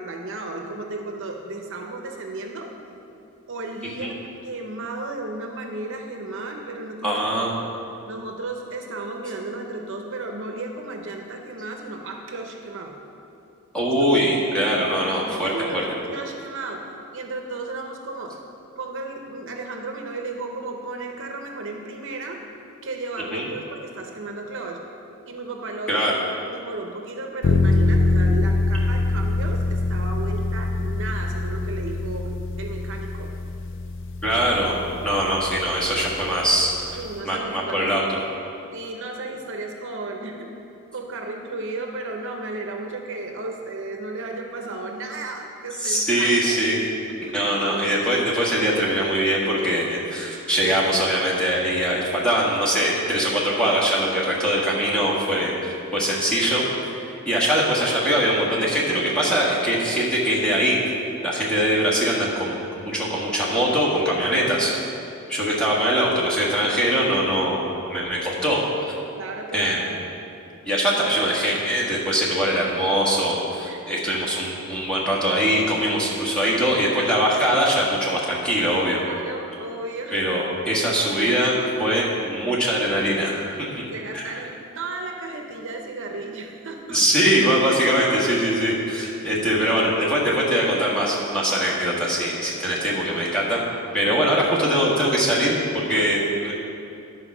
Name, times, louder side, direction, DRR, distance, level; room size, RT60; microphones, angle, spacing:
voice 1, 0.0-2.7 3.5-7.7 8.1-13.0 15.0-16.8 17.1-18.3 18.8-22.4 22.8-24.8 25.3-26.1 26.5-32.3 32.6-33.3 36.9-38.0 38.7-40.5 40.9-46.6 47.1-47.5 64.2-64.8 69.2-70.0 73.6-74.0 79.1-81.3 83.8-87.0 89.3-89.5 95.9-96.1, right 2 dB, 60° right, 2 dB, 0.8 m, -34 dB
voice 2, 7.0-7.6 13.7-15.5 23.3-23.5 25.9-26.2 34.2-34.7 35.0-37.0 37.2-38.1 45.8-46.8 47.3-56.6 57.0-60.8 61.2-64.8 65.3-69.0 69.5-69.8 70.6-79.0 80.1-83.7 84.1-84.3 86.9-93.6 93.9-96.5, equal, 5° left, -5 dB, 1.5 m, -22 dB
sound 1, 27.4-37.2, left 3 dB, 60° left, 0.4 m, -24 dB
11.0 x 4.6 x 6.1 m, 2.7 s
head